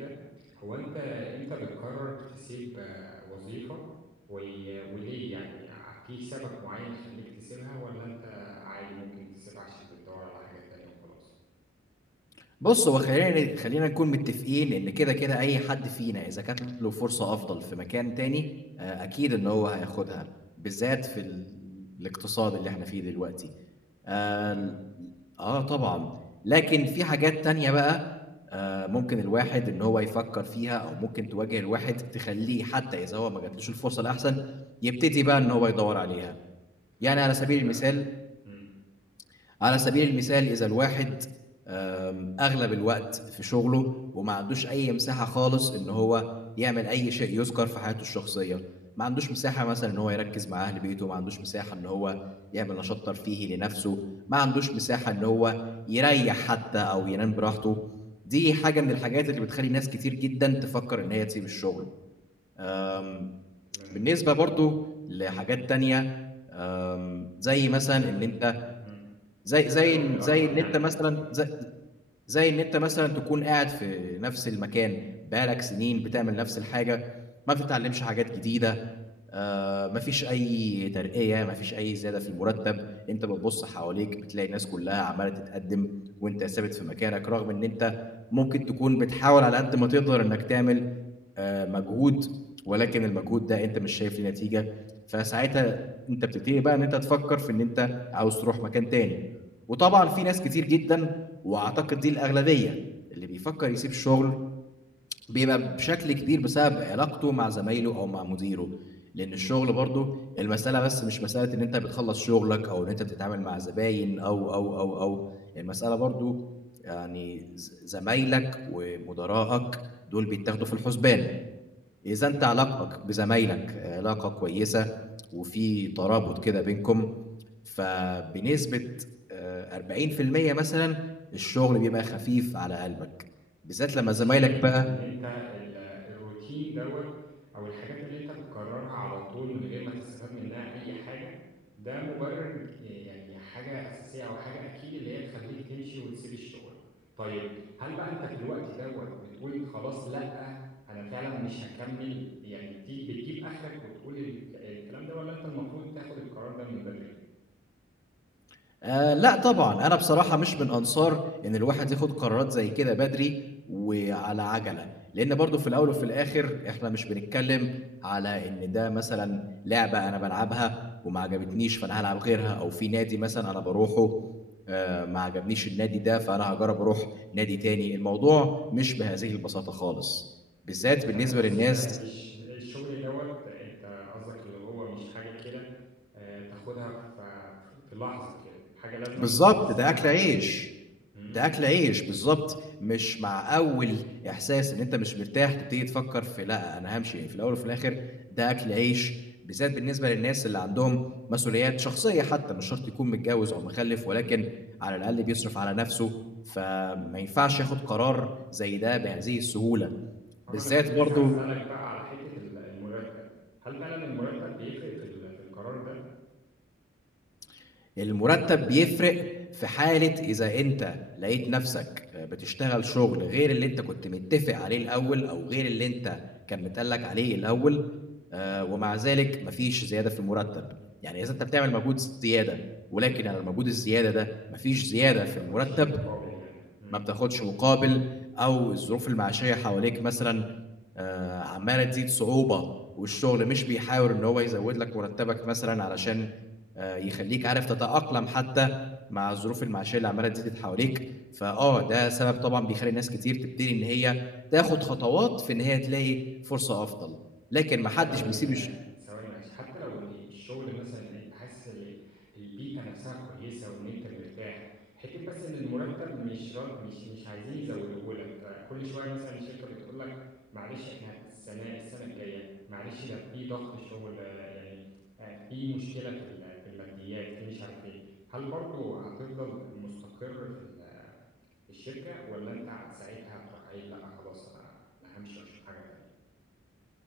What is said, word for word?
هو أنت إمتى بتقرر تسيب آه، وظيفة و- وليه يعني في سبب معين يخليك تسيبها ولا أنت عادي ممكن تسيبها عشان بتدور على حاجة تانية وخلاص؟ بص، هو خلينا خلينا نكون متفقين ان كده كده اي حد فينا اذا كانت له فرصة افضل في مكان تاني، آه، اكيد ان هو هياخدها، بالذات في ال- الاقتصاد اللي احنا فيه دلوقتي. اه آه طبعا. لكن في حاجات تانية بقى، آه، ممكن الواحد ان هو يفكر فيها، او ممكن تواجه الواحد تخليه حتى اذا هو ما جاتلوش الفرصة الاحسن يبتدي بقى ان هو يدور عليها. يعني على سبيل المثال مم. على سبيل المثال إذا الواحد آم، أغلب الوقت في شغله وما عندوش أي مساحة خالص إن هو يعمل أي شيء يذكر في حياته الشخصية، ما عندوش مساحة مثلا إن هو يركز مع أهل بيته، ما عندوش مساحة إن هو يعمل نشاط ترفيهي لنفسه، ما عندوش مساحة إن هو يريح حتى أو ينام براحته. دي حاجة من الحاجات اللي بتخلي ناس كتير جدا تفكر إن هي تسيب الشغل. آم، تمام. بالنسبة برضو لحاجات تانية، آم، زي مثلا إن أنت مم. زي زي زي ان انت يعني مثلا زي, زي ان انت مثلا تكون قاعد في نفس المكان بقالك سنين بتعمل نفس الحاجه، ما بتتعلمش حاجات جديده، آه مفيش اي ترقيه، مفيش اي زياده في المرتب. انت بتبص حواليك بتلاقي الناس كلها عماله تتقدم وانت ثابت في مكانك، رغم ان انت ممكن تكون بتحاول على قد ما تقدر انك تعمل آه مجهود، ولكن المجهود ده انت مش شايف ليه نتيجه. فساعتها انت بتبتدي بقى ان انت تفكر في ان انت عاوز تروح مكان تاني. وطبعا في ناس كتير جدا، واعتقد دي الاغلبيه، اللي بيفكر يسيب الشغل بيبقى بشكل كبير بسبب علاقته مع زمايله او مع مديره. لان الشغل برضو المساله بس مش مساله ان انت بتخلص شغلك او ان انت بتتعامل مع زباين او او او او المساله برضو يعني ز- زمايلك ومدراءك دول بيتاخدوا في الحسبان. اذا انت علاقتك بزمايلك علاقه كويسه وفي ترابط كده بينكم، فبنسبه آه، أربعين في المية مثلا الشغل بيبقى خفيف على قلبك، بالذات لما زمايلك يعني بقى. إن أنت ال- الروتين دوت أو الحاجات اللي أنت بتكررها على طول من غير ما تستفاد منها أي حاجة، ده مبرر ج- يعني حاجة أساسية أو حاجة أكيد اللي هي تخليك تمشي وتسيب الشغل. طيب هل بقى أنت في الوقت دوت بتقول خلاص لأ أنا فعلا مش هكمل، يعني بتيجي بتجيب آخرك وتقول الك- الكلام ده، ولا أنت المفروض تاخد القرار ده من بدري؟ آه لا طبعا، انا بصراحه مش من انصار ان الواحد ياخد قرارات زي كده بدري وعلى عجله، لان برضو في الاول وفي الاخر احنا مش بنتكلم على ان ده مثلا لعبه انا بلعبها وما عجبتنيش فانا هلعب غيرها، او في نادي مثلا انا بروحه آه ما عجبنيش النادي ده فانا هجرب اروح نادي تاني. الموضوع مش بهذه البساطه خالص، بالذات تمام، بالنسبه بس آه، للناس. الش- الشغل دوت انت قصدك اللي هو مش حاجة كده آه، تاخدها في في لحظة كده، حاجة لازم بالظبط، ده اكل تستمر عليها. عيش. ده مم. اكل عيش بالظبط. مش مع اول احساس ان انت مش مرتاح تبتدي تفكر في لا انا همشي. في الاول وفي الاخر ده اكل عيش، بالذات بالنسبه للناس اللي عندهم مسؤوليات شخصيه، حتى مش شرط يكون متجوز او مخلف، ولكن على الاقل بيصرف على نفسه. فما ينفعش ياخد قرار زي ده بهذه السهوله، اه، ما انا بالذات كنت لسه برضو. هسألك بقى على حتة ال- المرتب. هل فعلا المرتب بيفرق في ال- في القرار ده؟ المرتب بيفرق في حالة إذا أنت لقيت نفسك بتشتغل شغل غير اللي أنت كنت متفق عليه الأول، أو غير اللي أنت كان متقالك عليه الأول، آه، ومع ذلك مفيش زيادة في المرتب. يعني إذا أنت بتعمل مجهود زيادة ولكن على المجهود الزيادة ده مفيش زيادة ما في بتاخدش المرتب، مقابل يعني. ما مم. بتاخدش مقابل، او الظروف المعيشيه حواليك مثلا آه، عماله تزيد صعوبه، والشغل مش بيحاول ان هو يزود لك مرتبك مثلا علشان آه، يخليك عارف تتاقلم حتى مع الظروف المعيشيه اللي عماله تزيد حواليك. فاه ده سبب طبعا بيخلي ناس كتير تبتدي ان هي تاخد خطوات في ان هي تلاقي فرصه افضل، لكن ما حتى حدش لو بيسيب الش... ال ثواني معلش، حتى لو ال- الشغل مثلا ان انت حاسس ال- البيئة نفسها كويسة وان انت مرتاح، حتة بس ان المرتب مش را... مش مش عايزين يزودوه لك كل شوية، مثلا الشركة بتقول لك معلش احنا السنة السنة الجاية معلش ده في ضغط شغل، آه، يعني آه، في مشكلة في ال- في الماديات، في مش عارف ايه. هل برضو هتفضل مستقر في ال- في الشركة، ولا انت ساعتها هتروح قايل لا خلاص انا انا همشي واشوف حاجة تانية؟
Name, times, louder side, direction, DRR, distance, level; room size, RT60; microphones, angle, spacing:
voice 1, 0.0-3.8 4.3-11.3 24.2-24.6 37.0-37.8 38.4-38.6 62.8-63.0 63.7-64.0 67.9-68.4 68.8-69.0 69.8-71.3 109.7-109.9 122.2-122.4 133.8-141.3 141.8-146.7 147.2-150.5 150.9-157.1 165.8-166.0 181.1-185.6 186.1-190.5 191.1-191.6 210.5-213.3 213.6-216.0 228.3-228.6 235.6-237.0 258.0-258.7 259.0-270.1 270.5-274.8 275.2-277.9 278.3-281.1 281.7-286.0, right 1 dB, 30° right, -1 dB, 6.4 m, -40 dB
voice 2, 12.6-18.4 18.8-20.3 20.6-23.5 24.1-25.1 25.4-26.1 26.4-28.0 28.5-34.4 34.8-36.3 37.0-38.0 39.6-41.2 41.7-43.0 43.3-43.8 44.1-46.2 46.6-48.6 49.0-52.2 52.5-54.0 54.3-55.6 55.9-57.8 58.3-61.8 62.6-63.3 63.9-64.8 65.1-66.1 66.5-68.5 69.5-71.5 72.3-75.0 75.2-77.0 77.5-78.8 79.3-82.8 83.1-85.9 86.2-87.9 88.3-90.8 91.4-92.2 92.7-94.6 95.1-95.8 96.1-99.2 99.7-101.1 101.4-102.7 103.1-104.4 105.3-108.7 109.1-110.1 110.4-115.2 115.5-116.3 116.8-119.6 120.1-121.3 122.0-124.9 125.3-127.1 127.8-128.8 129.3-131.0 131.3-133.1 133.6-134.9 158.8-163.3 163.7-164.9 165.1-167.7 168.0-169.4 169.6-170.7 171.0-174.1 174.7-177.1 177.3-180.2 180.6-181.9 189.2-190.7 191.3-192.4 192.8-198.0 198.3-199.1 199.4-201.0 201.3-204.4 204.8-206.1 206.5-209.9 210.5-211.3 218.0-219.2 219.5-221.8 222.1-226.2 226.5-227.8 228.3-230.7 231.0-232.6 232.9-235.9 236.9-238.0 238.4-240.4 241.0-242.6 243.0-246.3 246.8-248.7 249.1-250.9 251.4-254.2 254.5-256.2 256.5-257.2 257.5-258.7, left 1 dB, 20° left, 3 dB, 1.9 m, -27 dB
20.5 x 20.5 x 7.3 m, 1.0 s
head